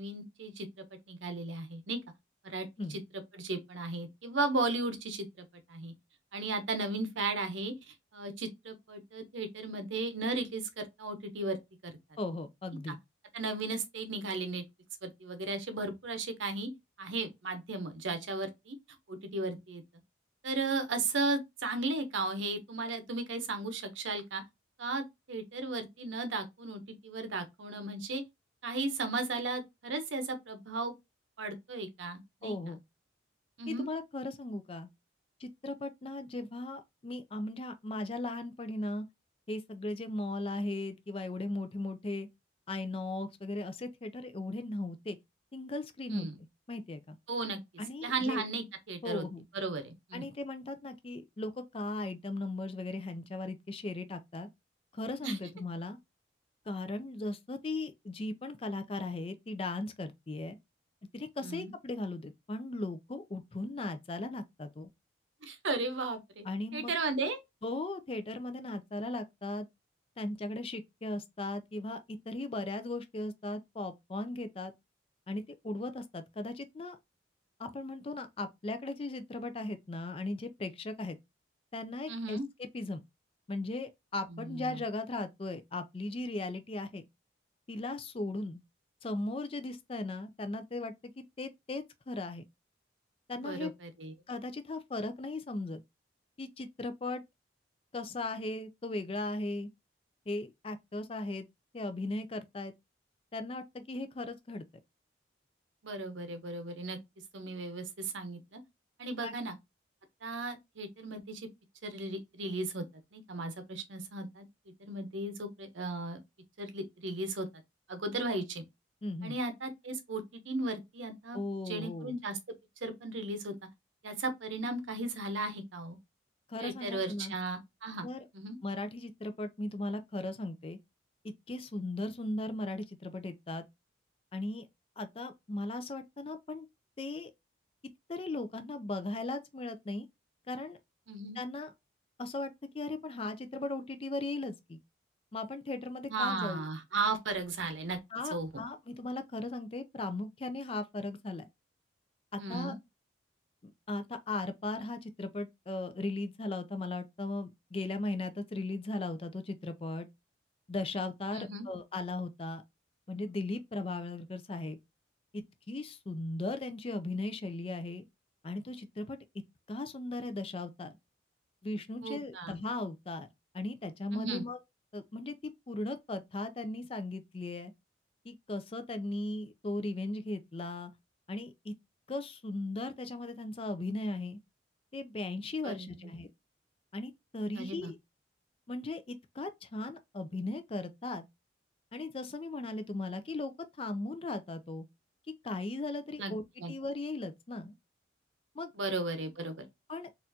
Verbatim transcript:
नवीनचे चित्रपट निघालेले आहेत, नाही का? मराठी हं. चित्रपट जे पण आहेत किंवा बॉलिवूडचे चित्रपट आहे आणि आता नवीन फॅड आहे अ, चित्रपट थिएटरमध्ये न रिलीज करता ओ-टी-टीवरती करतात, हो, हो. नाही का? अगदी. आता नवीनच ते निघाले Netflixवरती वगैरे असे भरपूर असे काही आहे माध्यमं ज्याच्यावरती ओ-टी-टीवरती येतं. तर अ, असं चांगलं आहे का हो हे? तुम्हाला तुम्ही काही सांगू शकशाल का? का थिएटरवरती न दाखवून ओ-टी-टीवर दाखवणं म्हणजे काही समाजाला खरंच याचा प्रभाव पडतोय का? नाही हो, का? हो. हं, मी हं. तुम्हाला खरं सांगू का? चित्रपट ना जेव्हा मी अ, म्हणजे माझ्या लहानपणी ना, हे सगळे जे मॉल आहेत किंवा एवढे मोठे-मोठे आयनॉक्स वगैरे असे थिएटर एवढे नव्हते. सिंगल स्क्रीन हं. होते, माहिती आहे का? हो, नक्कीच. आणि जे लहान-लहान नाही का थिएटर हो, होते. हो. बरोबर आहे. हं. आणि ते म्हणतात ना, की लोकं का आयटम नंबर्स वगैरे ह्यांच्यावर इतके शेरे टाकतात? खरं सांगते तुम्हाला, कारण जसं ती जी पण कलाकार आहे, ती डान्स करतीये, तिने कसेही हं. कपडे घालू देत, पण लोकं उठून नाचायला लागतात हो. अरे बापरे! आणि मग थिएटरमध्ये? हो, थिएटरमध्ये नाचायला लागतात. त्यांच्याकडे शिक्के असतात किंवा इतरही बऱ्याच गोष्टी असतात. पॉपकॉर्न घेतात आणि ते उडवत असतात. कदाचित ना, आपण म्हणतो ना, आपल्याकडे जे चित्रपट आहेत ना आणि जे प्रेक्षक आहेत, त्यांना एक हं, हं. एस्केपिझम म्हणजे आपण ज्या हं. जगात राहतोय, आपली जी रिॲलिटी आहे, तिला सोडून समोर जे दिसतंय ना, त्यांना ते वाटतं की ते तेच खरं आहे. त्यांना हे बरोबर आहे. कदाचित हा फरक नाही समजत, की चित्रपट कसा आहे, तो वेगळा आहे. हे ॲक्टर्स आहेत, ते अभिनय करतायत. त्यांना वाटतं की हे खरंच घडतंय. बरोबर आहे, बरोबर आहे. नक्कीच तुम्ही व्यवस्थित सांगितलं आणि बघा आणि ना, आता थिएटरमध्ये जे पिक्चर रि रिलीज होतात नाही का, माझा प्रश्न असा होता थिएटरमध्ये जो प्र अ, पिक्चर रि रिलीज होतात, अगोदर व्हायचे हं, हं. आणि आता तेच ओ-टी-टीवरती आता हो, जेणेकरून हो. जास्त पिक्चर पण रिलीज होतात. याचा परिणाम काही झाला आहे का हो? खरं सांगायचं ना, थिएटरवरच्या हां, हां. तर हं, हं. मराठी चित्रपट मी तुम्हाला खरं सांगते, इतके सुंदर-सुंदर मराठी चित्रपट येतात आणि आता मला असं वाटतं ना, पण ते कितीतरी लोकांना बघायलाच मिळत नाही. कारण त्यांना असं वाटतं, की "अरे, पण हा चित्रपट ओ-टी-टीवर येईलच की, मग आपण थिएटरमध्ये का जाऊ?" हां, हा फरक झालाय. हा नक्कीच. हो, हो. हा मी तुम्हाला खरं सांगते, प्रामुख्याने हा फरक झालाय. आता हं. आता आर-पार हा चित्रपट अ, रिलीज झाला होता. मला वाटतं गेल्या महिन्यातच रिलीज झाला होता तो चित्रपट. दशावतार हं, हं. अ, आला होता. म्हणजे दिलीप प्रभावळकर साहेब, इतकी सुंदर त्यांची अभिनय शैली आहे आणि तो चित्रपट इतका सुंदर आहे दशावतार. हो विष्णूचे का? दहा अवतार आणि हं, त्याच्यामध्ये हं. मग अ, म्हणजे ती पूर्ण कथा त्यांनी सांगितली आहे, की कसं त्यांनी तो रिव्हेंज घेतला आणि इतकं सुंदर त्याच्यामध्ये त्यांचा अभिनय आहे. ते ब्याऐंशी वर्षाचे बरोबर. आहेत आणि अरे तरीही बाप! म्हणजे इतका छान अभिनय करतात आणि जसं मी म्हणाले तुम्हाला, की लोकं थांबून राहतात ओ, की काही झालं तरी नक्की, नक्की. ओ-टी-टीवर येईलच ना. मग बरोबर आहे, बरोबर. पण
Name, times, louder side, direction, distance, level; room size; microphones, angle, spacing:
voice 1, 0.0-2.0 2.4-3.0 3.4-5.9 6.3-11.9 12.9-13.0 13.3-14.6 15.0-16.7 17.0-18.8 19.1-19.8 20.4-24.4 24.8-28.2 28.6-30.9 31.4-32.8 33.6-33.9 46.1-46.4 47.3-47.6 48.0-49.3 49.5-50.3 55.2-55.4 61.4-61.7 65.4-66.5 66.7-67.4 82.1-82.5 84.3-84.8 93.4-94.1 105.8-107.0 107.3-108.6 109.0-109.6 110.2-111.5 111.8-112.8 113.1-114.5 114.8-116.2 116.6-117.5 117.9-118.6 119.2-121.4 121.7-122.4 122.8-123.5 124.0-126.0 126.6-128.1 128.3-128.6 141.1-141.4 146.1-148.0 148.3-148.5 152.4-152.8 161.3-161.7 172.0-172.6 174.1-174.4 185.6-186.1 187.5-187.9 196.2-196.3 196.6-196.7 198.8-199.6, right 2 dB, 80° right, 0.8 m, -35 dB
voice 2, 12.2-13.0 32.4-32.8 33.7-34.9 35.4-39.1 39.5-42.3 42.7-45.2 45.5-46.3 46.7-47.2 47.8-48.4 49.0-49.4 50.1-54.5 54.9-56.0 56.7-60.6 61.1-64.9 66.4-66.9 67.6-69.7 70.2-74.7 75.3-77.0 77.6-81.2 81.7-83.0 83.5-87.0 87.7-88.6 89.0-91.1 91.4-92.4 93.3-93.7 94.3-95.8 96.4-97.2 97.9-99.7 100.3-101.5 101.7-102.7 103.3-104.7 109.2-109.3 119.0-119.4 121.3-122.1 126.5-127.3 128.0-128.3 128.6-130.8 131.2-133.6 134.3-134.7 135.0-136.7 137.0-137.3 138.1-140.1 140.5-140.8 141.4-141.7 142.2-144.8 145.3-146.6 148.1-151.5 152.3-152.8 153.6-160.1 160.7-162.6 163.1-164.8 165.3-168.0 168.4-169.2 169.7-171.0 171.6-173.3 173.5-174.6 174.9-177.7 178.2-180.9 181.3-181.7 182.1-184.4 184.9-186.3 186.9-188.0 188.7-191.2 191.9-193.5 193.8-194.9 195.4-196.4 196.7-197.7 198.5-198.7 199.9-200.1, left 2 dB, 30° left, 0.4 m, -37 dB
4.2 x 2.5 x 2.7 m
head